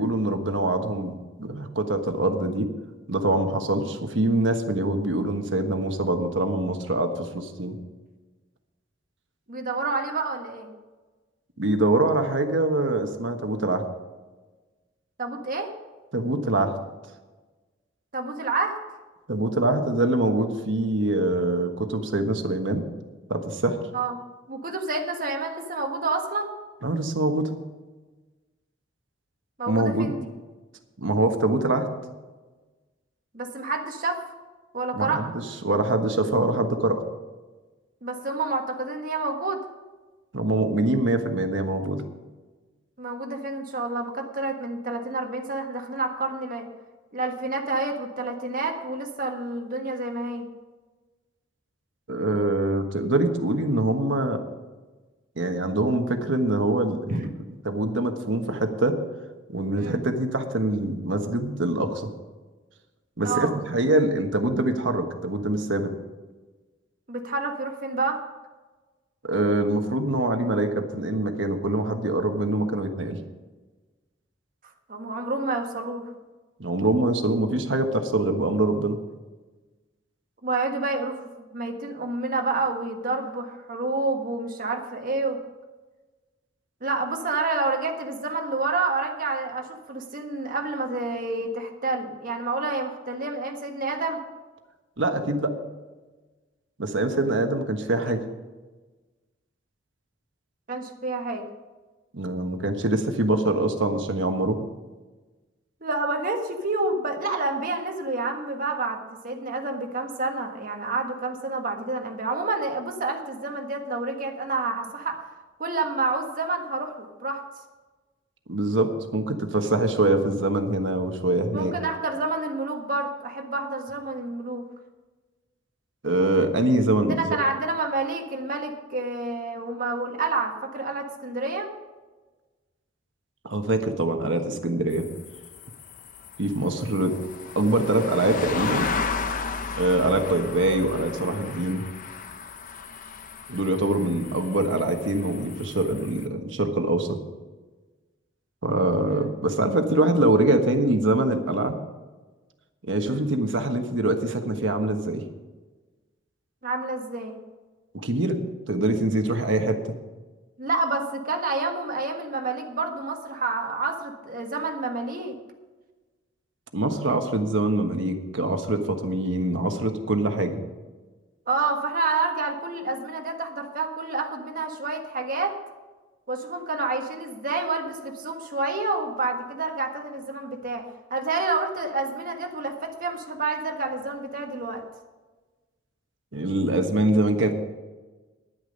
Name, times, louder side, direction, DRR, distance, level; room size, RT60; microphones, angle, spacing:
voice 1, 0.0-2.7 3.1-7.8 11.6-13.8 16.1-16.7 19.3-22.9 23.3-23.8 26.8-27.5 29.7-30.1 31.0-31.9 34.9-35.3 35.6-37.0 40.3-42.0 52.1-54.4 55.4-57.2 57.6-59.0 59.5-62.1 63.2-65.9 69.2-73.2 76.6-79.0 95.0-95.5 96.8-98.2 102.1-104.7 118.5-121.7 126.0-127.4 133.4-135.1 136.4-137.2 137.6-138.9 139.8-141.8 143.5-147.2 148.6-151.8 152.8-155.2 157.9-158.4 158.7-159.8 166.7-170.6 186.3-187.5, right 2 dB, 75° right, 6 dB, 1.3 m, -24 dB
voice 2, 9.5-10.7 15.2-15.7 18.1-18.8 23.9-24.2 24.5-26.5 29.6-30.3 33.3-34.2 34.7-35.2 38.0-39.6 43.0-46.7 47.1-50.5 57.1-57.3 59.8-60.0 63.2-63.5 67.1-68.2 74.9-76.1 80.4-85.4 86.8-94.2 97.1-97.3 100.7-101.4 105.8-115.2 115.6-117.4 121.5-124.6 127.0-131.7 149.0-149.3 153.0-153.3 156.6-157.4 160.6-165.3 171.5-175.6 176.3-184.8, right 3 dB, 50° right, 3 dB, 1.5 m, -28 dB
sound 1, 134.9-146.2, left 5 dB, 45° left, 0.7 m, -34 dB
10.5 x 10.0 x 5.3 m, 1.2 s
head